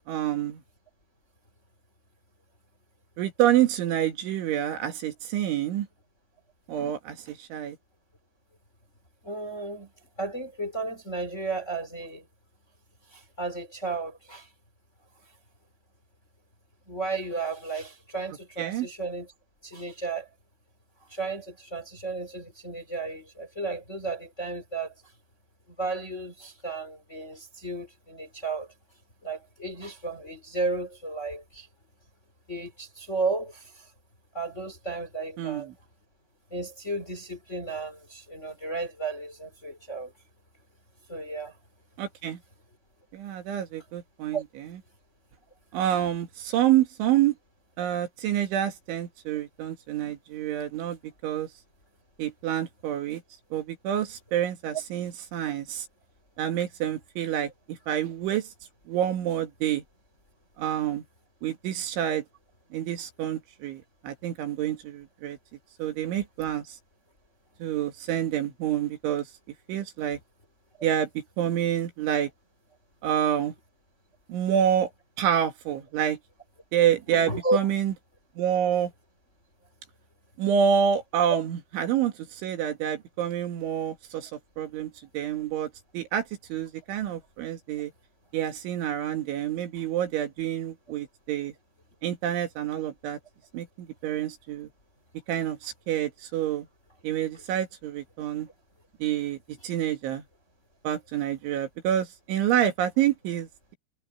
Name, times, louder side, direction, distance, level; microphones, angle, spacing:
voice 1, 0.1-0.6 3.2-5.9 6.7-7.8 18.6-18.9 35.4-35.6 42.0-42.4 43.1-44.4 45.7-47.3 47.8-51.5 52.2-53.2 53.5-55.9 56.4-58.5 58.9-59.8 60.6-61.0 61.4-62.2 62.7-65.4 65.8-66.8 67.6-69.3 69.7-70.2 70.8-72.3 73.0-73.5 74.3-74.9 75.2-76.2 76.7-77.9 78.4-78.9 80.4-84.3 84.6-87.9 88.3-91.5 92.0-93.2 93.5-94.7 95.3-96.7 97.0-98.5 99.0-99.4 99.6-100.2 100.8-103.7, right 10 dB, 70° right, 4.2 m, -28 dB
voice 2, 9.2-9.9 10.2-12.2 13.1-14.5 16.9-19.3 19.6-20.3 21.1-24.9 25.8-28.7 29.2-31.7 32.5-33.9 34.3-35.7 36.5-40.1 41.1-41.5 44.3-44.4 70.1-70.2 77.1-77.6, right 3 dB, 15° left, 3.0 m, -33 dB
omnidirectional pair, 6.0 m